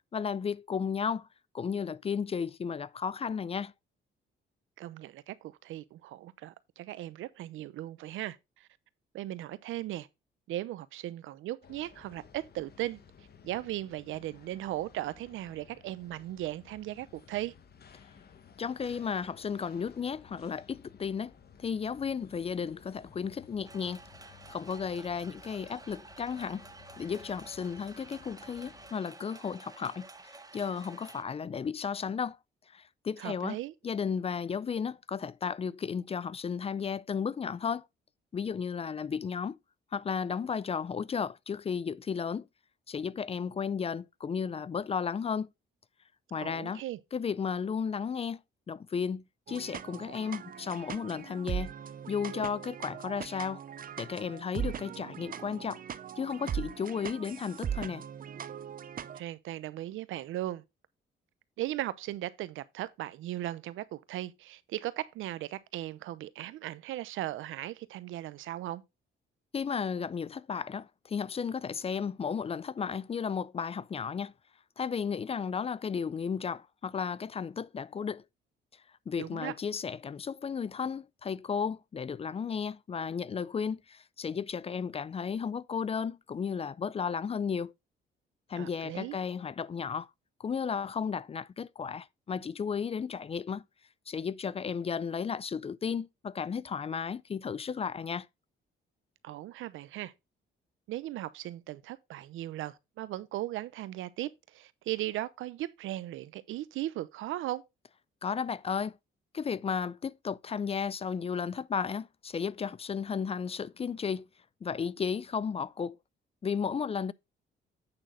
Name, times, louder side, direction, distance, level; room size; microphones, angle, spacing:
voice 1, 0.1-1.3 1.5-3.7 18.6-21.3 21.6-24.0 24.3-26.7 27.0-32.4 32.7-33.6 33.8-37.8 38.3-39.6 39.9-42.5 42.9-45.5 46.3-46.8 47.1-48.4 48.7-51.7 52.1-53.6 54.0-55.8 56.2-58.0 69.5-74.3 74.8-78.2 79.1-87.7 88.5-90.1 90.4-93.6 94.1-98.3 108.2-109.0 109.3-114.3 114.6-116.0 116.4-117.1, left 6 dB, 30° left, 0.4 m, -34 dB
voice 2, 4.8-8.7 9.1-10.1 10.5-13.0 13.4-17.5 33.2-33.7 46.4-47.0 59.1-60.6 61.6-68.8 79.2-79.5 88.5-89.2 99.2-100.1 100.9-107.6, right 14 dB, 85° right, 0.7 m, -37 dB
sound 1, 11.6-28.9, left 7 dB, 55° left, 1.5 m, -56 dB
sound 2, 23.6-31.2, right 3 dB, 20° right, 1.3 m, -51 dB
sound 3, 49.5-59.2, right 8 dB, 45° right, 0.7 m, -39 dB
8.8 x 6.1 x 3.9 m
cardioid pair, 90°, 20 cm